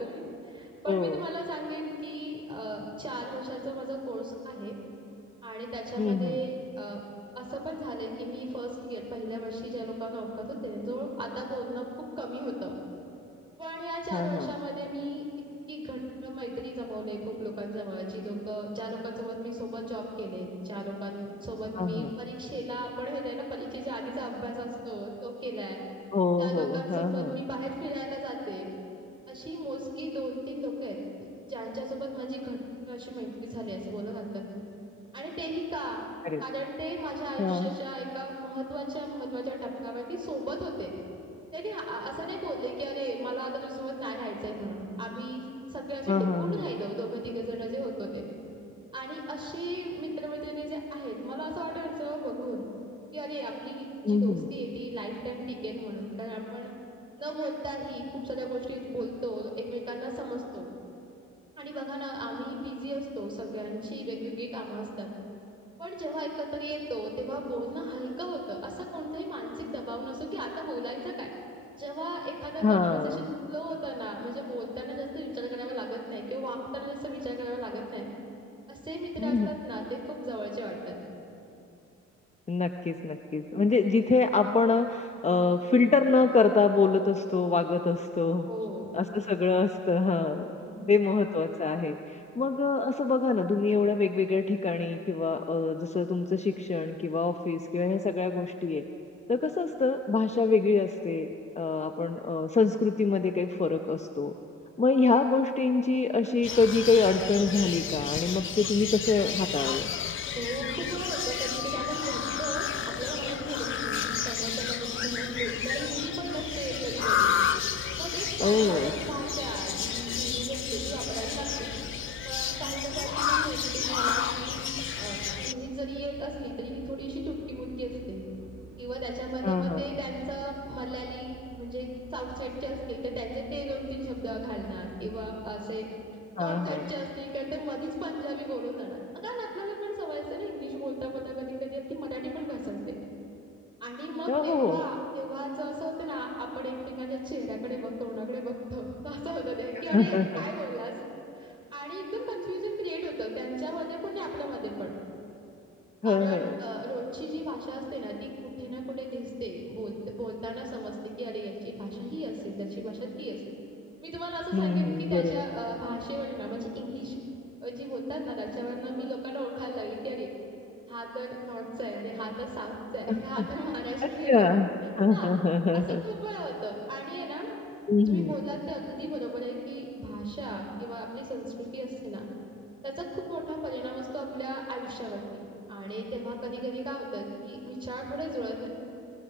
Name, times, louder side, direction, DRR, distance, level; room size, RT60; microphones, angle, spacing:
voice 1, 0.0-4.8 5.4-7.0 7.3-12.7 13.6-15.3 15.7-25.8 26.4-28.7 29.3-32.6 32.9-34.6 35.1-36.1 36.4-40.9 41.5-48.3 48.9-52.7 53.1-56.7 57.2-60.7 61.6-65.1 65.8-71.3 71.8-78.1 78.7-81.0 88.5-88.9 90.5-90.8 110.3-117.3 117.7-121.7 122.2-124.6 124.9-128.3 128.8-135.9 136.4-143.0 143.8-151.0 151.3-154.9 156.0-163.5 164.0-167.2 167.6-170.3 170.9-174.5 175.1-175.3 175.7-177.5 178.0-182.3 182.8-188.7, right 1 dB, 15° right, 2 dB, 5.4 m, -36 dB
voice 2, 0.9-1.2 6.0-6.4 14.1-14.5 21.8-22.1 26.1-27.3 36.2-36.4 37.4-37.7 46.1-46.7 54.0-54.5 72.6-73.3 79.2-79.5 82.5-88.5 88.9-90.5 90.9-98.8 99.3-101.3 101.6-104.3 104.8-109.9 118.4-118.9 129.4-129.8 136.4-136.9 144.3-144.8 149.9-150.4 156.0-156.6 164.5-165.4 173.1-173.5 174.0-174.7 175.0-176.0 177.9-178.3, left 4 dB, 20° left, 7 dB, 0.9 m, -26 dB
sound 1, 106.4-125.5, left 9 dB, 40° left, 0.6 m, -32 dB
sound 2, 116.4-135.4, right 6 dB, 60° right, 1.9 m, -48 dB
23.5 x 23.0 x 6.2 m, 2.7 s
cardioid pair, 90°, 30 cm